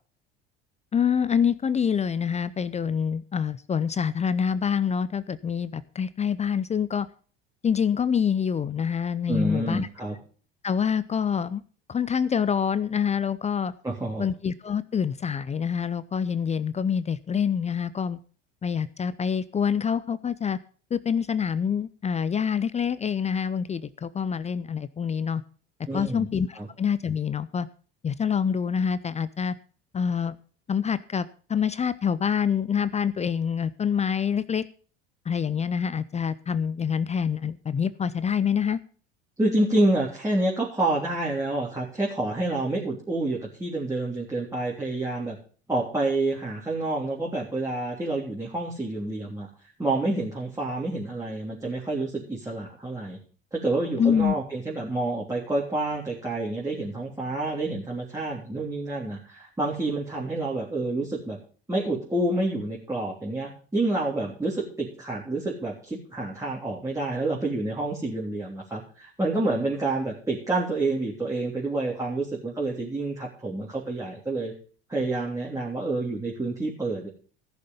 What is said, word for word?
เอออันนี้ก็ดีเลยนะคะไปเดินเอ่อสวนสาธารณะบ้างเนาะถ้าเกิดมีแบบใกล้ๆบ้านซึ่งก็จริงๆก็มีอยู่นะคะในอืมหมู่บ้านครับแต่ว่าก็ค่อนข้างจะร้อนนะคะแล้วก็อ๋บางทีอก็ตื่นสายนะคะแล้วก็เย็นๆก็มีเด็กเล่นนะคะก็ไม่อยากจะไปกวนเขาเขาก็จะคือเป็นสนามอ่าหญ้าเล็กๆเองนะคะบางทีเด็กเขาก็มาเล่นอะไรพวกนี้เนาะแต่อืมก็ช่วงปีใหครับม่ก็ไม่น่าจะมีเนาะก็เดี๋ยวจะลองดูนะคะแต่อาจจะเอ่อ สัมผัสกับธรรมชาติแถวบ้านหน้าบ้านตัวเองเอ่อต้นไม้เล็กๆอะไรอย่างเงี้ยนะคะอาจจะทำอย่างงั้นแทนอันแบบนี้พอจะได้ไหมนะคะคือจริงๆอะแค่เนี้ยก็พอได้แล้วอะครับแค่ขอให้เราไม่อุดอู้อยู่กับที่เดิมๆจนเกินไปพยายามแบบออกไปหาข้างนอกเนาะเพราะแบบเวลาที่เราอยู่ในห้องสี่เหลี่ยมๆอะมองไม่เห็นท้องฟ้าไม่เห็นอะไรมันจะไม่ค่อยรู้สึกอิสระเท่าไรถ้าเกิดว่าอยู่อืข้างนอกมเพียงแค่แบบมองออกไปกว้างๆไกลๆอย่างเงี้ยได้เห็นท้องฟ้าได้เห็นธรรมชาติเห็นนู่นนี่นั่นน่ะบางทีมันทำให้เราแบบเออรู้สึกแบบไม่อุดอู้ไม่อยู่ในกรอบอย่างเงี้ยยิ่งเราแบบรู้สึกติดขัดรู้สึกแบบคิดหาทางออกไม่ได้แล้วเราไปอยู่ในห้องสี่เหลี่ยมๆอะครับ มันก็เหมือนเป็นการแบบปิดกั้นตัวเองบีบตัวเองไปด้วยความรู้สึกมันก็เลยจะยิ่งทับถมมันเข้าไปใหญ่ก็เลยพยายามแนะนำว่าเอออยู่ในพื้นที่เปิด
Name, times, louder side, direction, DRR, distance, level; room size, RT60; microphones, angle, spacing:
voice 1, 0.9-7.1 7.6-9.9 10.6-11.6 11.9-13.7 14.2-18.2 18.6-20.6 20.9-25.4 25.9-27.7 28.0-29.5 29.9-30.4 30.7-34.6 35.3-38.8 54.0-54.3, left 7 dB, 20° left, 17 dB, 0.6 m, -26 dB
voice 2, 9.3-10.2 13.8-14.3 25.9-26.3 26.6-26.7 39.4-45.4 45.7-49.5 49.8-53.2 53.5-61.4 61.7-74.5 74.9-77.1, right 2 dB, 10° right, -4 dB, 3.3 m, -28 dB
14.5 x 6.7 x 5.4 m, 0.42 s
hypercardioid pair, 70°, 31 cm